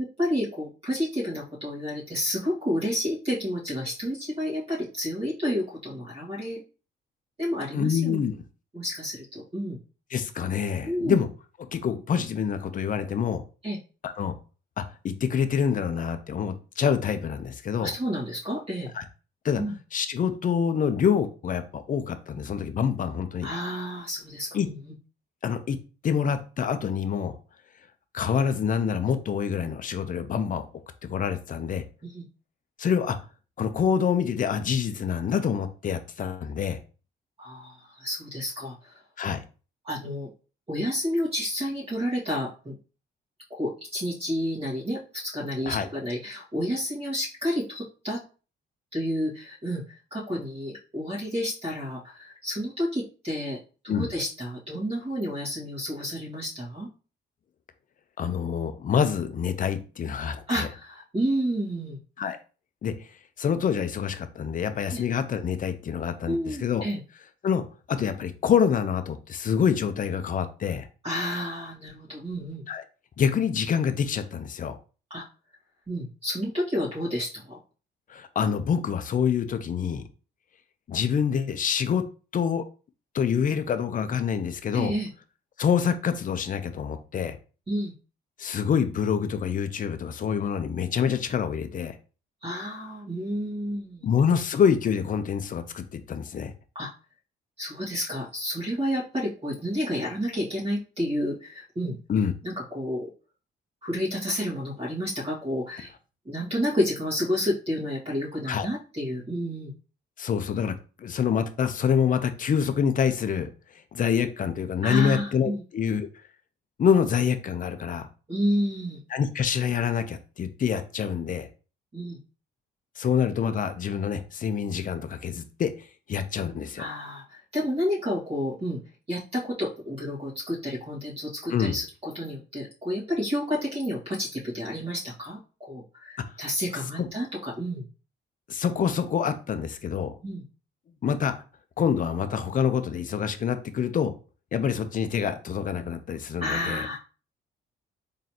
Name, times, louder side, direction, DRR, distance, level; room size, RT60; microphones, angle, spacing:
voice 1, 0.0-6.6 7.4-8.2 8.7-9.8 10.8-11.2 13.6-13.8 17.8-18.9 19.5-19.8 23.4-24.9 32.0-32.2 37.4-39.0 39.8-40.3 40.7-42.8 43.6-48.2 48.9-53.6 53.8-56.9 60.5-62.0 64.9-65.0 66.3-67.0 71.0-72.6 75.1-75.2 75.9-77.6 84.7-85.1 87.7-87.9 92.4-94.1 96.8-96.9 97.6-102.0 102.4-103.1 103.8-105.9 106.3-109.7 114.8-115.6 118.3-119.0 121.9-122.2 126.8-128.8 129.1-137.9 140.2-140.4 146.4-147.0, equal, 30° right, -6 dB, 1.8 m, -30 dB
voice 2, 7.7-8.4 10.1-11.3 11.7-13.4 14.0-14.3 14.8-17.9 18.9-19.0 19.4-19.6 19.9-23.5 24.5-24.7 25.4-25.8 26.0-27.4 28.1-30.7 31.0-31.8 32.8-33.2 33.6-36.8 39.2-39.4 45.6-45.9 53.9-54.1 58.2-60.7 62.2-62.4 62.8-63.1 63.4-66.8 67.4-70.9 72.7-72.8 73.2-74.8 78.1-80.0 80.9-82.1 82.3-82.6 83.1-84.9 85.6-87.4 88.4-92.0 94.0-96.5 102.1-102.3 108.5-108.7 110.2-113.5 113.9-116.1 116.8-118.1 119.1-121.5 123.0-125.7 126.1-126.9 131.5-131.8 137.0-137.1 138.5-140.1 141.0-141.4 141.8-144.1 144.5-146.8, left 7 dB, 45° left, 10 dB, 0.5 m, -26 dB
4.0 x 3.2 x 2.8 m, 0.35 s
cardioid pair, 90°, 20 cm